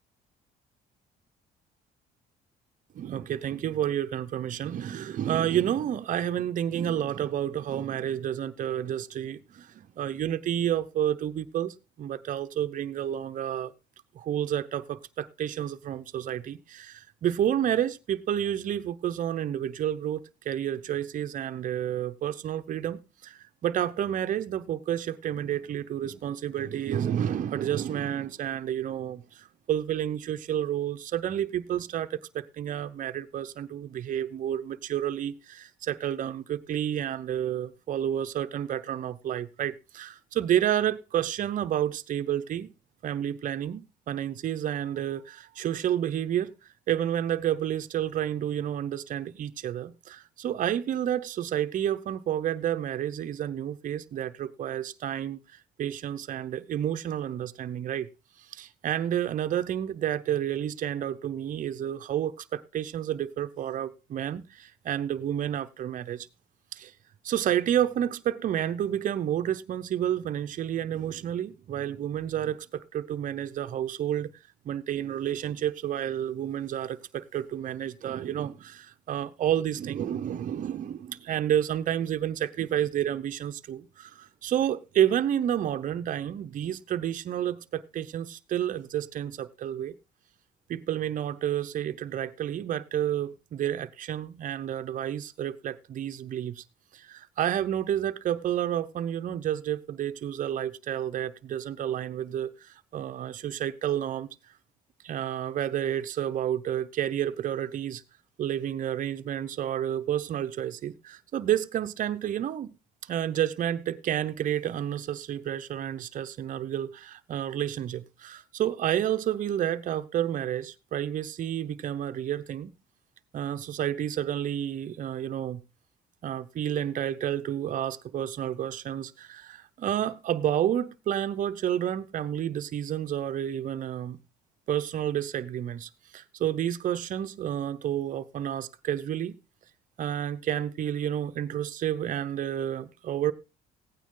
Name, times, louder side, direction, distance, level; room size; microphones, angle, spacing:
voice 1, 2.9-13.7 14.1-42.7 43.0-46.5 46.9-58.1 58.5-66.3 66.7-66.9 67.2-74.3 74.6-89.9 90.7-96.6 96.9-104.3 105.0-108.0 108.4-112.8 113.1-122.7 123.3-125.6 126.2-134.2 134.7-139.4 140.0-143.3, right 10 dB, 50° right, 0.8 m, -30 dB
16.0 x 9.2 x 3.8 m
cardioid pair, 110°, 17 cm